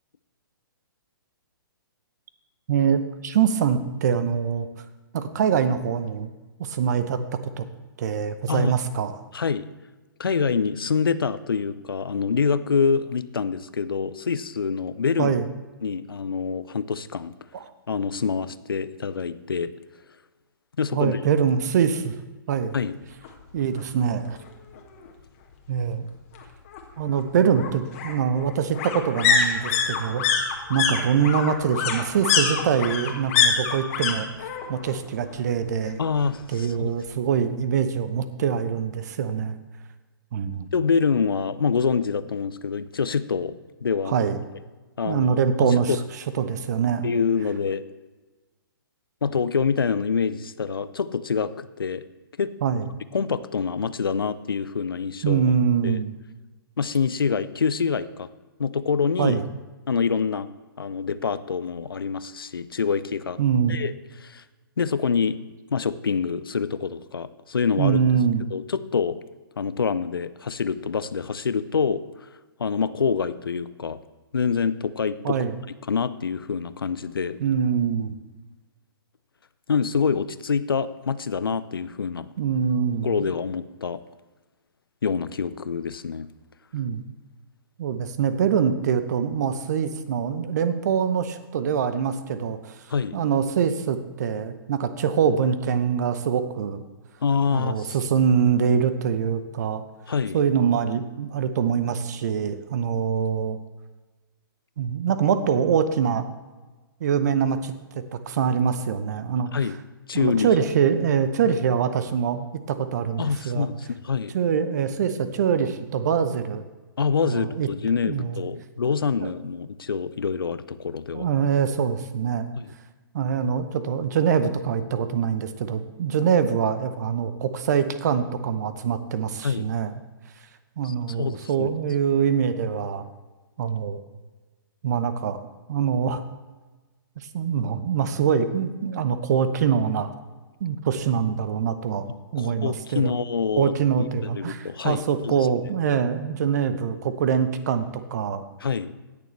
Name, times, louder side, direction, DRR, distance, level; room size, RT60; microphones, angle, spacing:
voice 1, 2.7-4.7 5.1-6.3 6.6-7.2 7.6-7.7 8.0-9.1 15.2-15.4 17.5-17.6 20.9-22.2 22.5-22.8 23.5-24.4 25.7-26.1 27.0-30.3 30.7-34.3 34.7-36.0 36.5-39.6 40.3-40.7 44.1-44.4 45.0-46.0 46.4-47.1 52.6-52.9 55.2-56.1 59.2-59.4 63.4-63.8 67.8-68.4 75.2-75.5 77.4-78.2 82.4-83.3 86.7-87.0 87.8-92.7 93.1-96.8 97.5-99.8 100.3-103.6 104.8-106.3 107.0-109.5 110.1-113.7 114.3-116.6 117.2-117.7 118.1-118.4 119.2-119.3 121.1-122.5 123.1-130.0 130.8-133.1 133.6-134.0 134.8-135.4 135.7-136.2 137.2-140.1 140.6-143.1 143.6-148.4, right 7 dB, 50° right, 11 dB, 0.8 m, -24 dB
voice 2, 9.3-9.7 10.2-15.4 15.8-17.3 17.9-19.7 20.8-21.2 22.7-23.0 36.0-36.9 40.7-43.5 43.8-44.1 45.0-45.3 45.6-46.0 47.0-47.8 49.2-52.0 52.4-52.5 53.1-55.4 55.8-56.0 56.8-58.3 58.6-59.4 59.9-60.5 60.8-63.4 63.7-63.9 64.2-64.4 64.8-65.4 65.7-68.0 68.5-69.2 69.6-72.3 72.6-74.0 74.3-75.4 75.9-77.4 79.7-82.3 83.0-84.0 85.0-86.3 92.9-93.2 97.2-97.9 100.1-100.4 109.5-109.7 110.1-110.5 113.2-114.3 117.0-121.3 122.6-122.7 129.4-129.7 130.8-131.7 142.1-144.1 144.3-145.5 148.6-148.9, left 5 dB, 75° left, 15 dB, 0.5 m, -26 dB
sound 1, 23.2-23.3 23.7-23.8 24.1-25.1 26.3-34.1 34.4-35.0 35.2-36.3 36.6-36.7, left 6 dB, 35° left, 1.5 m, -25 dB
18.0 x 6.9 x 3.3 m, 1.2 s
figure-of-eight pair, 125°, 12 cm